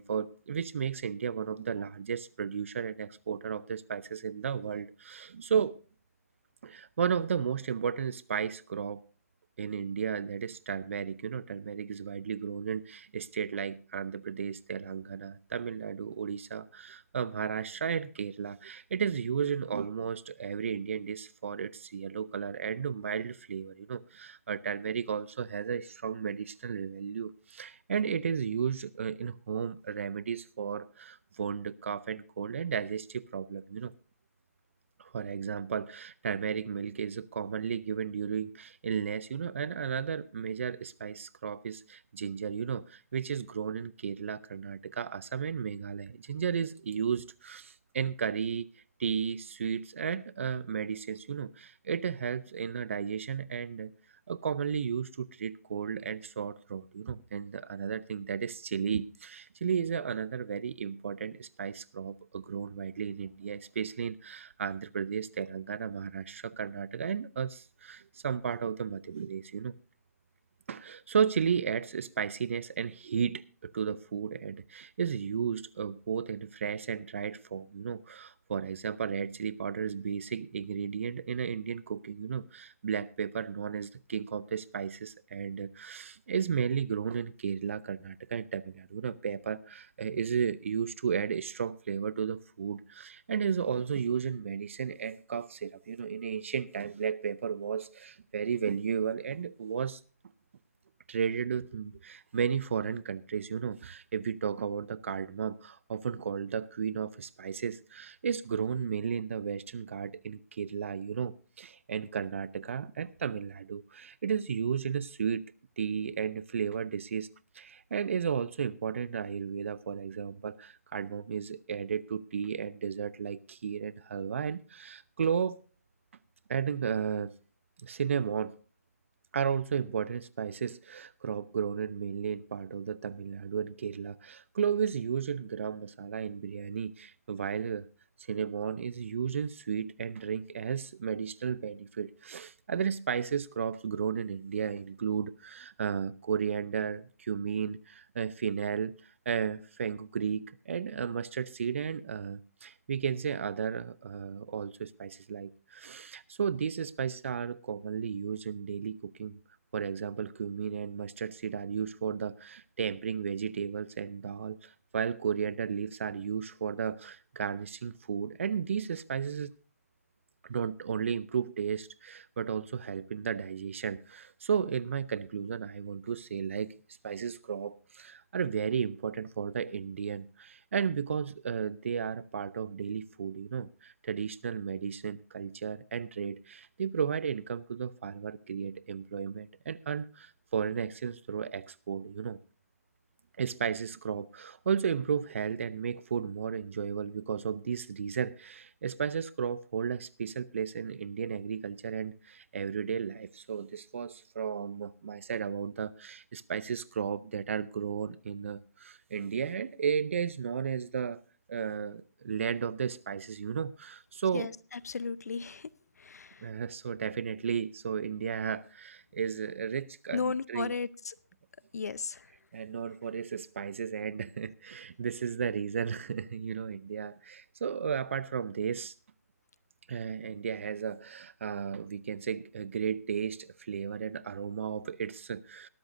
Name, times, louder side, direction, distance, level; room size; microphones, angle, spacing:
voice 1, 0.0-5.7 6.6-9.1 9.6-33.9 35.0-48.7 49.0-53.9 54.3-69.7 70.7-100.0 101.1-115.4 115.8-117.3 117.5-125.6 126.5-127.3 127.8-128.5 129.3-137.9 138.2-159.4 159.7-169.5 170.4-176.7 177.0-192.4 193.4-211.2 211.5-214.5 216.4-220.7 222.5-228.9 229.9-235.7, right 7 dB, 50° right, 0.5 m, -34 dB
voice 2, 214.8-215.7 216.0-216.4 220.1-221.1 221.7-222.2, left 5 dB, 75° left, 0.6 m, -34 dB
18.5 x 13.0 x 2.6 m
hypercardioid pair, 155°, 9 cm